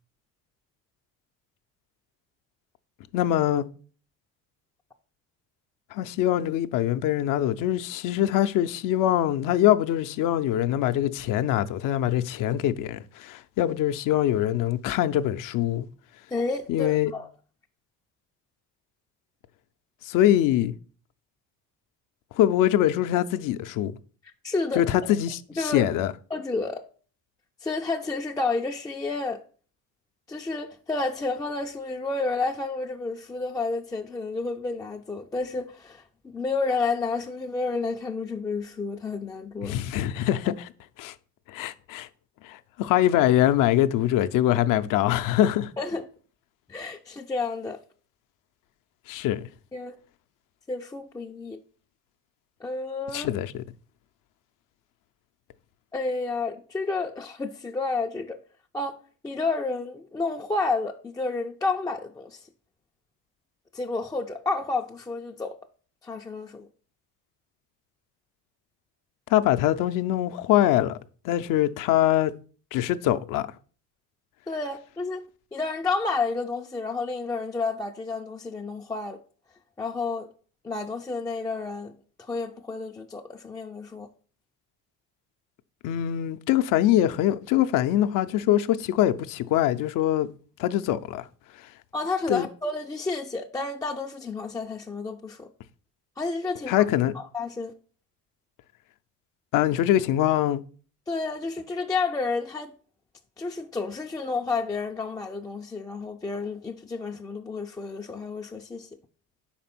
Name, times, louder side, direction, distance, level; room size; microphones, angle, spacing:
voice 1, 3.1-3.7 5.9-15.9 16.7-17.1 20.1-20.7 22.3-24.0 24.8-26.1 39.6-40.7 41.0-41.1 41.5-42.1 42.4-45.7 49.1-49.5 53.1-53.6 69.3-71.0 71.2-72.3 72.7-73.5 85.8-90.3 90.6-91.3 92.3-92.5 96.7-97.1 99.5-100.6, left 12 dB, 65° left, 0.5 m, -23 dB
voice 2, 16.3-17.3 24.4-24.9 25.6-25.9 26.3-26.9 27.6-29.4 30.3-39.8 45.8-46.1 46.7-47.8 49.7-50.0 50.7-51.6 52.6-53.3 55.9-58.4 58.7-59.0 59.2-62.4 63.7-65.6 66.0-66.7 74.5-75.2 75.5-79.2 79.8-80.3 80.6-81.9 82.2-84.1 91.9-95.5 96.2-96.7 97.1-97.7 101.1-102.7 103.4-108.9, left 3 dB, 10° left, 0.3 m, -30 dB
5.2 x 4.3 x 5.8 m
cardioid pair, 115°, 34 cm